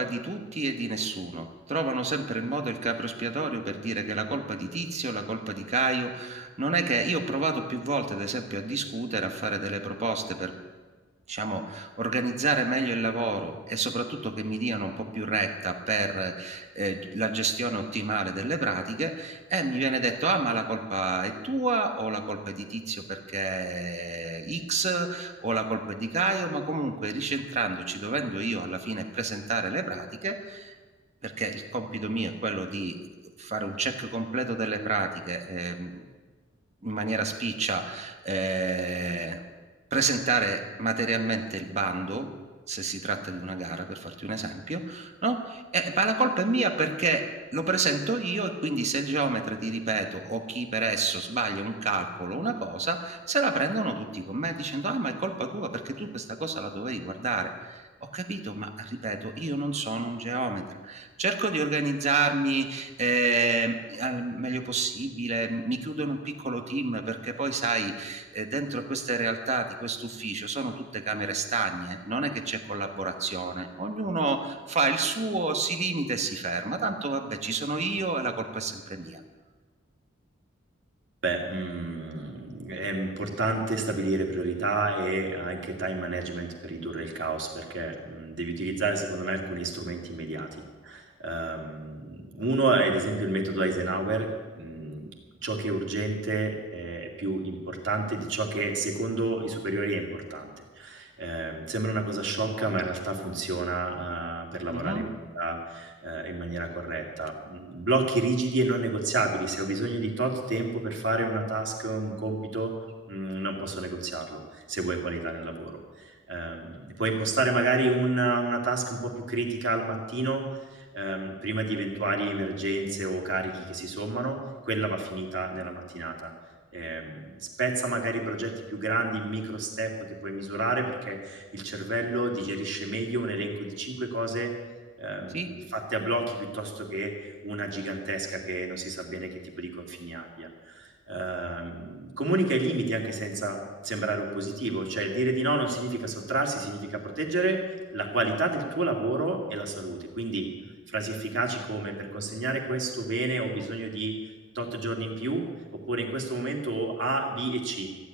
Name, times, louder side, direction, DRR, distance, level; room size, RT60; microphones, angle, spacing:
voice 1, 0.0-10.6 11.3-30.7 31.2-33.0 33.4-36.1 36.8-39.4 39.9-42.4 42.7-79.2 104.7-105.0 135.3-135.5, right 3 dB, 35° right, 6 dB, 1.3 m, -29 dB
voice 2, 81.2-90.5 90.8-94.3 94.5-95.1 95.4-100.5 100.8-105.1 105.3-112.7 113.1-120.4 120.7-124.4 124.6-126.3 126.7-129.9 130.2-134.5 135.0-139.3 139.6-147.6 147.9-150.5 150.9-154.1 154.5-155.4 155.7-157.9, right 2 dB, 75° right, 1 dB, 2.6 m, -30 dB
14.5 x 8.3 x 9.6 m, 1.4 s
head